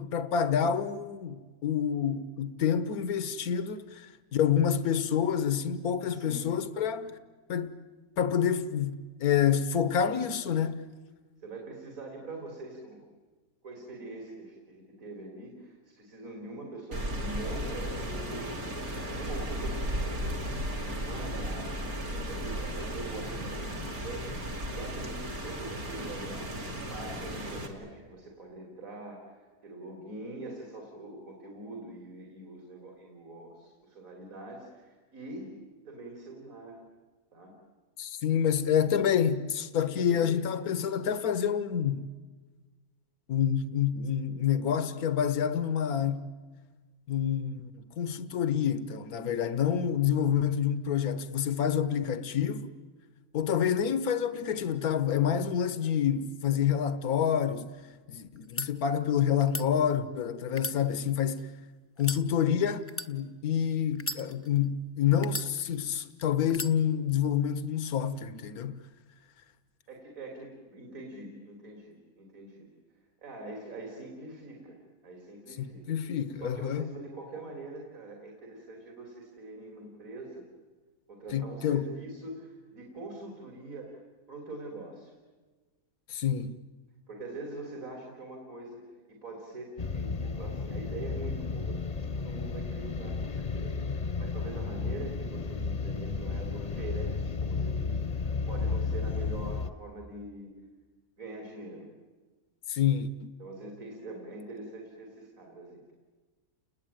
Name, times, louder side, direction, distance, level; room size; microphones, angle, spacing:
voice 1, 0.0-7.1 7.5-7.8 8.2-10.8 38.0-42.1 43.3-46.3 47.1-52.7 53.3-57.7 58.1-61.5 62.0-68.8 75.6-76.9 81.3-81.9 86.1-86.6 102.7-103.3, left 8 dB, 85° left, 1.5 m, -28 dB
voice 2, 6.1-6.5 11.4-13.0 13.6-18.7 19.1-20.4 20.8-21.7 22.1-26.5 26.9-36.8 37.3-37.6 39.8-40.4 69.9-72.7 73.2-74.8 75.0-75.8 76.4-80.4 81.1-84.0 84.3-85.1 87.1-88.8 89.1-100.5 101.2-101.9 103.4-105.9, right 2 dB, 65° right, 4.1 m, -44 dB
Rain, 16.9-27.7, equal, 85° right, 3.1 m, -35 dB
sound 1, 58.4-58.7 59.4-59.7 60.5-61.4 62.0-62.2 62.9-63.1 64.0-64.6 65.2-65.9 66.5-66.8, left 2 dB, 15° left, 0.4 m, -36 dB
sound 2, 89.8-99.7, left 4 dB, 30° left, 0.8 m, -33 dB
29.5 x 20.5 x 9.1 m
omnidirectional pair, 1.5 m